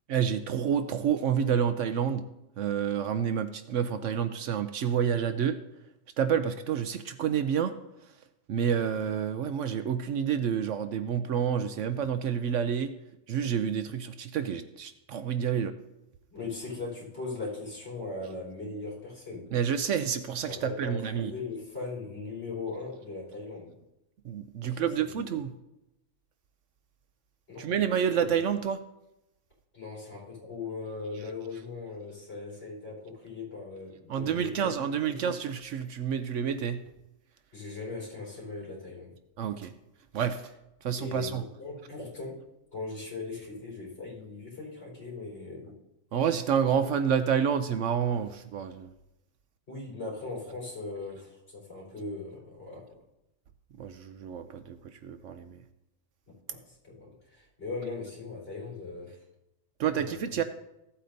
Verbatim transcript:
Eh, j'ai trop, trop envie d'aller en Thaïlande, euh, ramener ma petite meuf en Thaïlande, tout ça, un petit voyage à deux. Je t'appelle parce que toi, je sais que tu connais bien, mais euh, ouais, moi, j'ai aucune idée de genre des bons plans. Je sais même pas dans quelle ville aller. Juste, j'ai vu des trucs sur TikTok et j'ai j'ai trop envie d'y aller, là. Mais tu sais que là, tu poses la question à la meilleure personne. Mais je sais, c'est pour ça que je T'as t'appelle, t'as mon ami. trouvé le fan numéro un de la Thaïlande. Du club de foot ou? Tu Non, mets les maillots de la Thaïlande, toi? non, c'est un peu trop. Euh, malheureusement, euh, ça, ça a été approprié par euh, En deux mille quinze, en deux mille quinze, tu, tu, tu le mets, tu les mettais. J'ai jamais acheté un seul maillot de la Thaïlande. Ah, ok. Bref, de toute façon, Et euh, passons. pourtant, pourtant, quand j'y suis allé cet été, j'ai failli, j'ai failli craquer, mais bon. En vrai, si t'es un grand fan de la Thaïlande, c'est marrant. Je sais pas. Oui, mais après en France, euh, ça fait un peu. Euh, voilà, quoi. Moi, je, je vois pas de quoi tu veux parler, mais. Ah, c'est pas grave. Mais ouais, non, mais sinon, la Thaïlande, euh, Toi, t'as kiffé, tiens?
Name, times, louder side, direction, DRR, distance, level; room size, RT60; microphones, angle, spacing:
voice 1, 0.1-2.2 2.6-5.6 6.2-7.7 8.5-12.9 13.3-15.7 19.5-21.3 24.2-25.6 27.6-28.8 34.1-36.8 39.4-39.7 40.1-40.5 40.8-41.4 46.1-48.9 53.8-55.6 59.8-60.4, right 8 dB, 70° right, 10 dB, 0.9 m, -29 dB
voice 2, 16.3-19.5 20.5-23.7 24.6-25.4 27.5-28.2 29.7-34.7 35.1-35.2 37.5-39.1 41.0-42.4 42.7-45.7 49.7-53.0 56.3-59.2 59.8-60.5, left 3 dB, 50° left, -4 dB, 5.0 m, -39 dB
15.5 x 8.4 x 2.7 m, 0.90 s
omnidirectional pair, 1.4 m